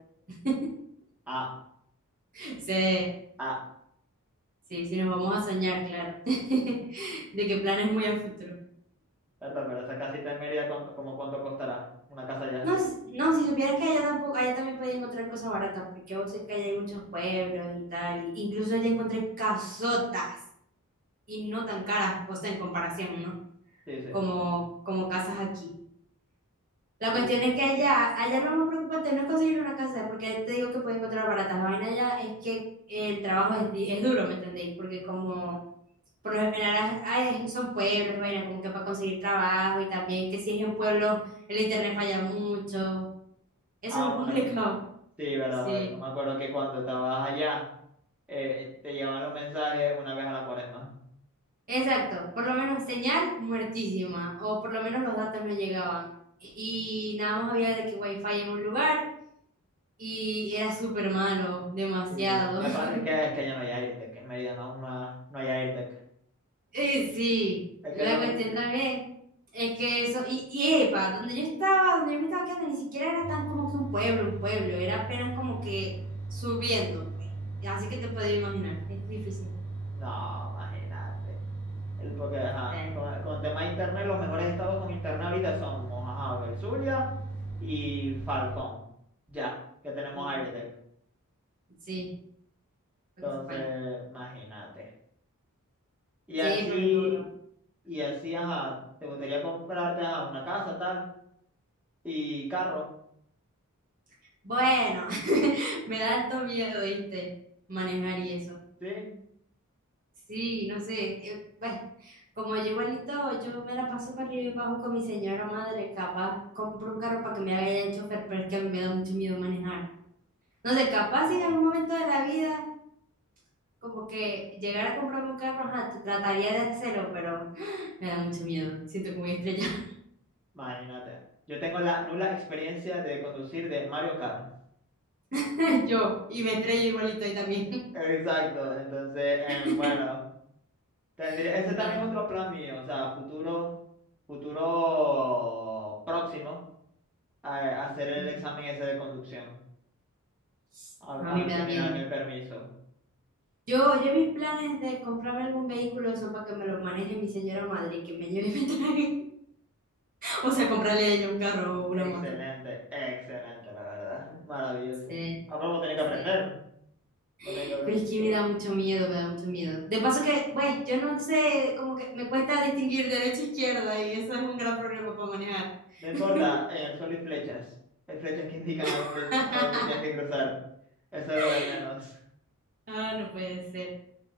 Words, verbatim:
A, Sí, A. sí, sí, nos vamos a soñar, claro. De qué planes muy a futuro. Berta, pero esa casita en Mérida, ¿cuánto- como cuánto costará? Una casa allá. No, s- no, si supieras que allá tampoco, allá también podía encontrar cosas baratas, porque vos sé que allá hay muchos pueblos y tal. y incluso allá encontré casotas y no tan caras, o sea, en comparación, ¿no? Sí, sí. Como, como casas aquí. La Sí, cuestión es que allá, allá lo más preocupante no es conseguir una casa, porque te digo que puedes encontrar baratas. La vaina allá es que el trabajo es, di- es duro, ¿me entendéis? Porque como por lo general hay- son pueblos, vaina, como que para conseguir trabajo y también que si es en pueblos el internet falla mucho. Eso es Ah, lo bueno, complicado. sí, verdad. Yo Sí. me acuerdo que cuando estabas allá, eh, te llegaban los mensajes una vez a la cuaresma. Exacto, por lo menos señal muertísima, o por lo menos los datos no llegaban. Y nada más había de que wifi en un lugar y era súper malo, Sí, demasiado. lo que pasa es que, es que allá no hay Airtek, en Mérida no, no, no hay Airtek. Eh, sí, Es que la lo, cuestión también es que eso, y, y epa, donde yo estaba, donde yo me estaba quedando, ni siquiera era tan como que un pueblo, un pueblo, era apenas como que subiendo, pues. Así que te puedes imaginar, es difícil. no, imagínate. El, porque, ajá, Eh, con, con el tema de internet, los mejores estados con internet ahorita somos, ajá, el Zulia y Falcón. Ya, que tenemos mm, Airtek. sí, lo que hace falta. Entonces, imagínate. Y Sí, pero es duro. así, y así, ajá, te gustaría comprarte, ajá, una casa, tal, y carro. Bueno, me da alto miedo, ¿viste? Manejar y eso. Sí, Sí, no sé, eh, pues, como yo igualito, yo me la paso para arriba y abajo con mi señora madre, capaz compro un carro para que me haga ella el chofer, pero es que a mí me da mucho miedo manejar. No sé, capaz si en algún momento de la vida, como que llegar a comprarme un carro, ajá, t- trataría de hacerlo, pero me da mucho miedo, siento que voy a estrellar. imagínate. Yo tengo la nula experiencia de conducir de Mario Kart. Yo, y me estrello igualito ahí también. Exacto, entonces, em, bueno, tendría, ese también es No, otro plan mío, o sea, futuro, futuro próximo, a- hacer el examen ese de conducción, a, a a mí ver me si da me dan miedo. el permiso. Yo, yo mis planes de comprarme algún vehículo son para que me lo maneje mi señora madre y que me lleve y me traiga. O sea, comprarle a ella un carro o una moto. Excelente, excelente, la verdad, maravilloso. Sí, Ah, pero vos tenés que sí. aprender, vos tenés que Pero es aprender. que me da mucho miedo, me da mucho miedo. De paso que, pues, yo no sé, como que me cuesta distinguir derecha e izquierda y eso es un gran problema para manejar. No importa, en el sol hay flechas, hay flechas que indican a dónde, a dónde tienes que cruzar, eso es lo de menos. Ah, no puede ser.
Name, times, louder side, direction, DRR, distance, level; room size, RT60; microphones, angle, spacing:
voice 1, 2.3-3.1 4.7-8.5 12.6-15.8 16.1-20.3 21.3-23.3 24.1-25.7 27.0-32.6 32.9-35.6 36.2-41.2 41.5-43.0 43.8-44.8 45.7-45.9 51.7-56.1 56.4-59.0 60.0-62.9 66.7-67.6 67.9-69.0 69.5-75.9 76.3-77.3 77.6-79.5 82.7-82.9 90.1-90.4 91.9-92.1 93.5-93.6 96.4-97.2 104.4-107.3 107.7-108.6 110.3-111.8 112.0-119.8 120.6-122.6 123.8-129.8 135.3-137.8 139.6-139.8 141.6-142.1 148.2-148.3 150.8-150.9 151.2-151.9 153.7-159.1 160.2-162.2 165.1-165.4 166.1-166.2 167.4-175.6 175.9-176.2 178.8-179.8 181.3-181.8 182.9-184.1, right 1 dB, 40° right, -5 dB, 1.9 m, -29 dB
voice 2, 9.4-11.8 12.1-12.7 23.9-24.2 27.1-27.3 43.9-44.4 45.2-47.6 48.3-50.9 62.1-65.8 67.8-68.4 79.9-81.4 82.0-87.1 87.6-88.8 89.3-89.5 89.8-90.7 93.2-94.8 96.3-97.2 97.8-98.7 99.0-101.0 102.0-102.9 108.8-109.1 121.2-121.5 130.5-131.1 131.5-134.5 137.9-140.2 141.2-143.7 144.3-146.6 147.4-149.5 151.0-152.7 161.9-165.1 165.5-166.5 167.4-167.9 176.0-177.6 178.1-180.5 181.1-182.1, left 1 dB, 5° right, -7 dB, 2.2 m, -32 dB
sound 1, 73.2-88.6, right 3 dB, 10° left, 1.7 m, -37 dB
7.2 x 4.1 x 4.3 m, 0.69 s
head